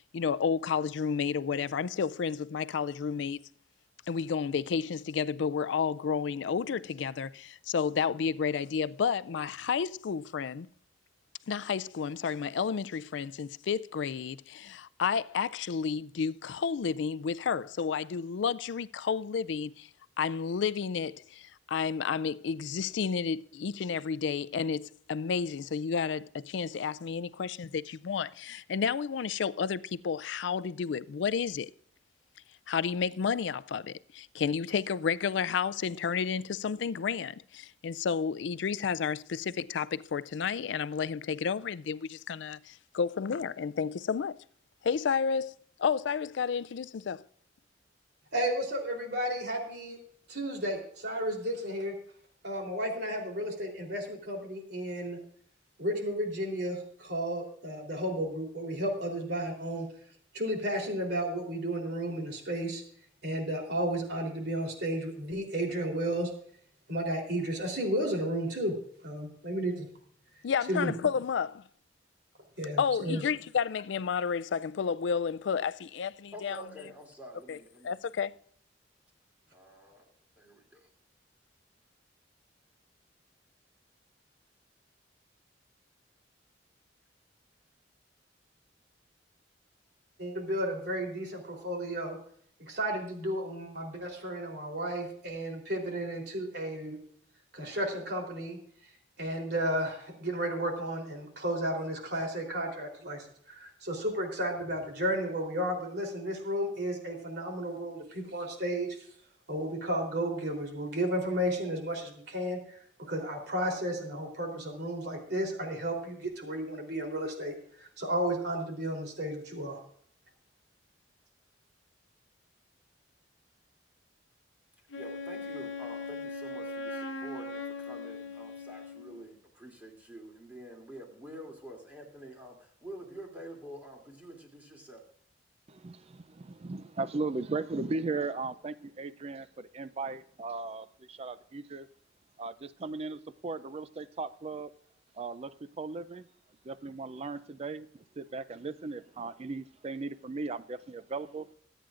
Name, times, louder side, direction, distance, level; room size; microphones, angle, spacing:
voice 1, 0.1-3.4 4.1-10.7 11.5-19.9 20.2-31.7 32.7-44.4 44.8-47.2 70.4-71.6 72.8-76.6 77.5-77.6 77.8-78.3, left 6 dB, 75° left, 0.4 m, -31 dB
voice 2, 48.3-50.0 50.3-51.9 52.4-55.2 55.8-59.9 60.3-62.8 63.2-66.3 66.9-68.7 69.0-69.9 70.7-70.9 72.6-73.2 90.2-92.2 92.6-97.0 97.5-98.6 99.2-109.0 109.5-112.6 113.0-119.8, right 1 dB, 60° right, 3.5 m, -33 dB
voice 3, 76.3-77.9 79.5-80.0 80.4-80.9 124.9-135.0, equal, 10° right, 2.8 m, -47 dB
Wind instrument woodwind instrument, 124.9-129.3, left 3 dB, 90° left, 1.0 m, -39 dB
voice 4, 135.7-141.9 142.4-144.7 145.1-146.3 146.6-151.5, right 3 dB, 35° right, 0.4 m, -37 dB
24.5 x 9.0 x 2.5 m
head